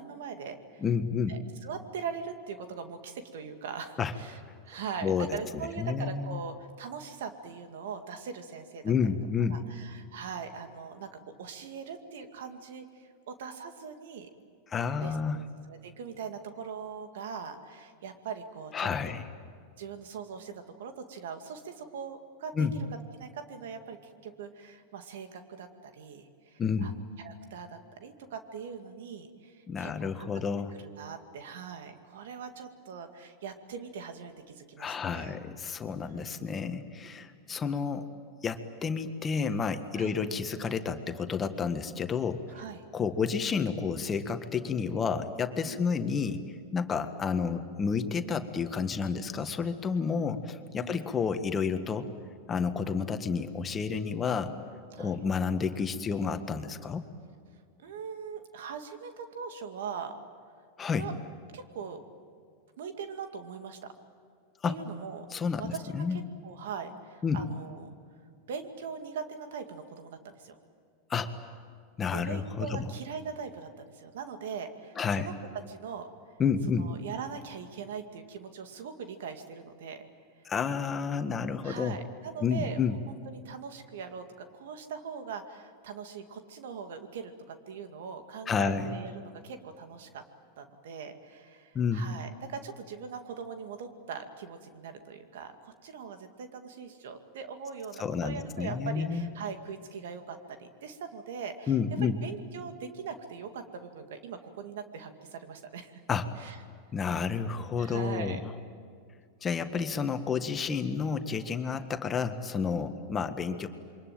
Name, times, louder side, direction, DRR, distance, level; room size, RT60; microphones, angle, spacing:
voice 1, 0.0-0.8 1.3-4.4 4.6-8.9 9.5-14.3 15.0-19.2 19.8-26.9 27.2-30.1 30.7-35.4 36.0-36.5 39.9-40.1 42.5-42.8 45.6-45.9 50.8-51.1 54.9-55.2 57.8-60.1 61.0-61.2 61.5-62.0 62.8-64.0 64.6-65.3 65.6-67.9 68.5-70.6 72.1-75.3 75.7-76.1 76.7-80.0 81.6-90.2 90.6-101.7 102.0-106.0 106.4-106.6 107.8-108.4 111.6-111.8, right 6 dB, 75° right, 7 dB, 2.2 m, -41 dB
voice 2, 0.8-1.3 4.0-4.1 5.0-5.3 5.5-6.4 8.8-9.6 14.7-15.4 18.7-19.2 22.5-22.7 26.6-26.9 29.7-30.7 34.8-38.1 38.4-42.4 42.9-46.4 46.7-52.1 52.5-54.5 55.0-57.0 60.8-61.1 64.6-64.7 65.3-66.2 67.2-67.4 71.1-71.3 72.0-72.8 75.0-75.3 76.4-76.9 80.4-82.0 82.4-83.0 88.5-88.8 91.7-92.2 98.0-99.3 101.7-102.2 106.1-106.3 106.9-108.5 109.4-113.7, left 6 dB, 25° left, 8 dB, 1.7 m, -30 dB
28.0 x 23.5 x 9.1 m, 2.2 s
hypercardioid pair, 100°, 0 cm